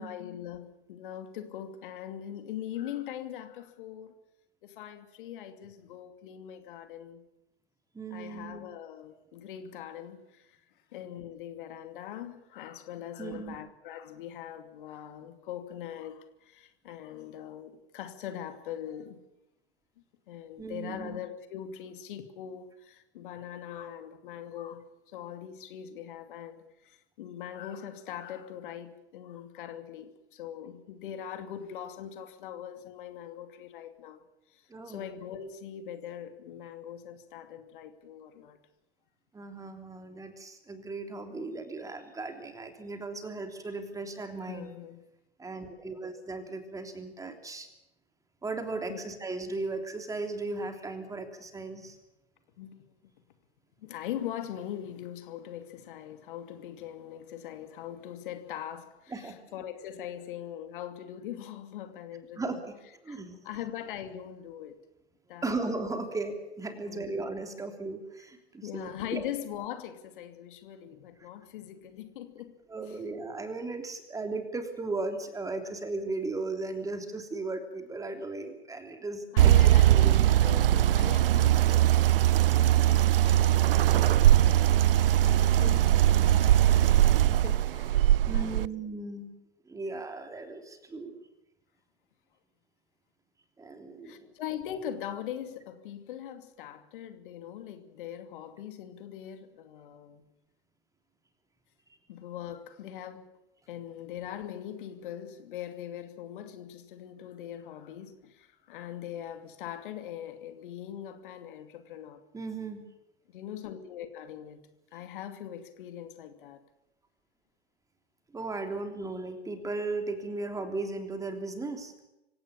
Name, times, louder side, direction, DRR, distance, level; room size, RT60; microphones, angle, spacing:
voice 1, 0.0-4.2 4.6-7.2 8.1-10.6 10.9-19.2 20.3-34.2 34.5-38.6 44.4-45.0 48.9-49.0 52.6-52.9 53.8-62.6 63.1-64.8 65.3-65.5 66.8-67.1 68.6-72.6 72.9-73.0 79.3-88.7 94.0-100.3 102.1-103.3 103.7-112.2 113.3-116.6, left 10 dB, 50° left, 8 dB, 2.7 m, -42 dB
voice 2, 7.9-8.6 13.2-13.6 20.6-21.2 34.7-35.1 39.3-44.7 45.4-47.7 48.4-52.0 59.1-59.4 62.4-62.7 63.0-63.4 65.4-69.2 72.7-80.3 88.3-89.3 89.7-91.2 93.6-94.3 112.3-112.8 118.3-121.9, right 3 dB, 10° right, 6 dB, 3.3 m, -36 dB
sound 1, 79.4-88.7, right 12 dB, 60° right, 0.7 m, -21 dB
25.5 x 17.5 x 7.2 m, 0.90 s
figure-of-eight pair, 105°, 33 cm